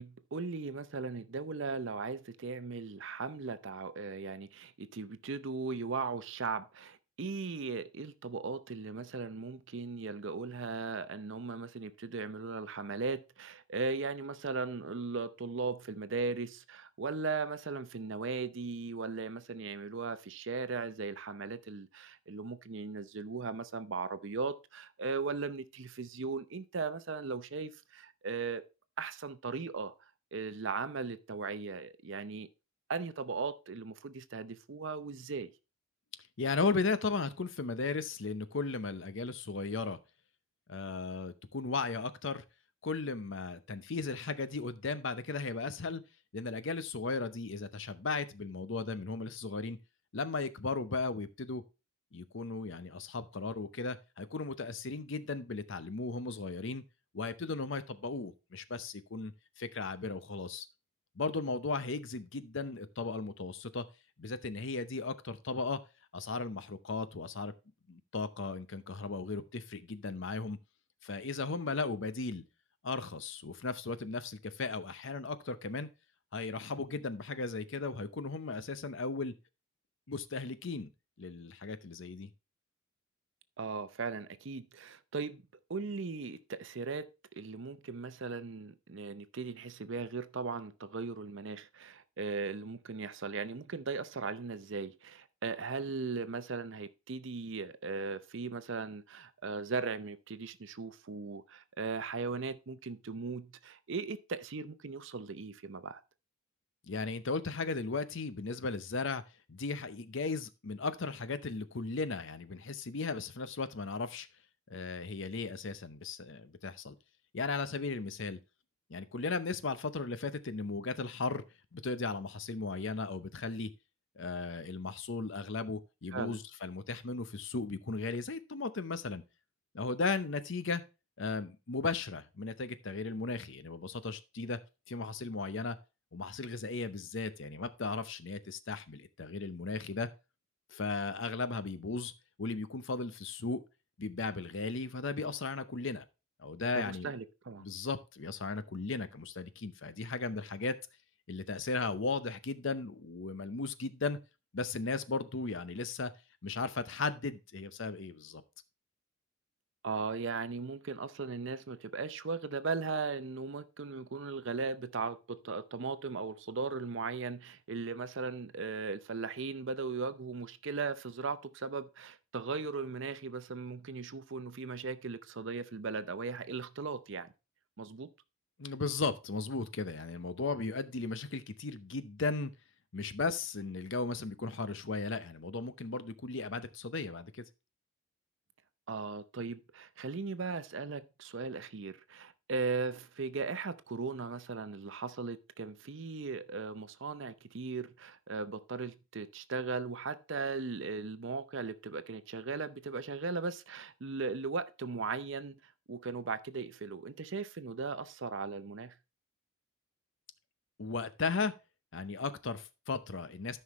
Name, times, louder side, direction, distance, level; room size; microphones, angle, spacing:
voice 1, 0.0-28.6 29.0-29.9 30.3-32.5 32.9-35.5 83.6-85.4 85.7-87.0 87.4-106.0 126.1-126.4 146.7-147.6 159.8-177.3 177.8-178.1 188.9-208.9, right 4 dB, 60° right, 0.7 m, -38 dB
voice 2, 36.4-40.0 40.7-42.4 42.8-46.0 46.3-49.8 50.1-51.6 52.1-56.8 57.1-59.3 59.6-60.7 61.2-63.8 64.2-65.8 66.1-67.5 67.9-70.6 71.0-72.4 72.8-75.9 76.3-79.3 80.1-80.9 81.2-82.3 106.9-109.2 109.5-114.3 114.7-116.9 117.3-118.4 118.9-121.4 121.7-123.7 124.2-129.2 129.7-130.8 131.2-134.6 134.9-135.8 136.1-140.1 140.7-142.1 142.4-143.6 144.0-146.0 146.4-147.1 147.6-150.8 151.3-154.2 154.5-156.1 156.4-158.4 178.6-182.5 182.9-187.4 210.8-211.5 211.9-213.6, left 4 dB, 65° left, 0.7 m, -36 dB
13.0 x 5.6 x 3.1 m
head